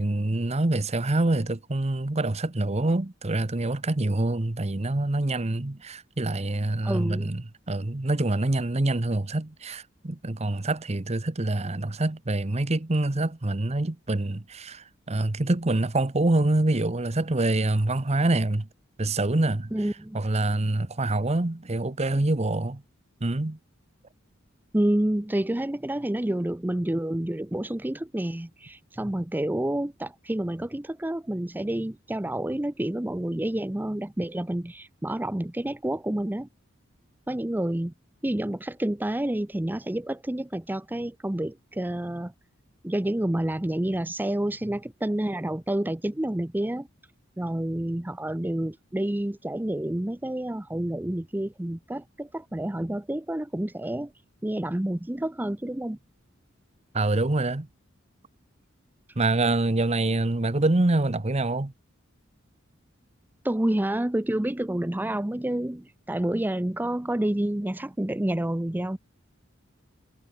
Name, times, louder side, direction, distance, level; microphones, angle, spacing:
voice 1, 0.0-18.7 19.0-19.7 20.1-22.8 23.2-23.6 56.9-57.7 59.2-61.7, right 2 dB, 35° right, 1.0 m, -26 dB
voice 2, 6.8-7.3 19.7-20.2 24.7-36.5 37.3-37.9 38.2-42.3 42.8-46.9 47.4-54.1 54.4-56.0 63.4-69.0, right 1 dB, 10° right, 0.6 m, -29 dB
head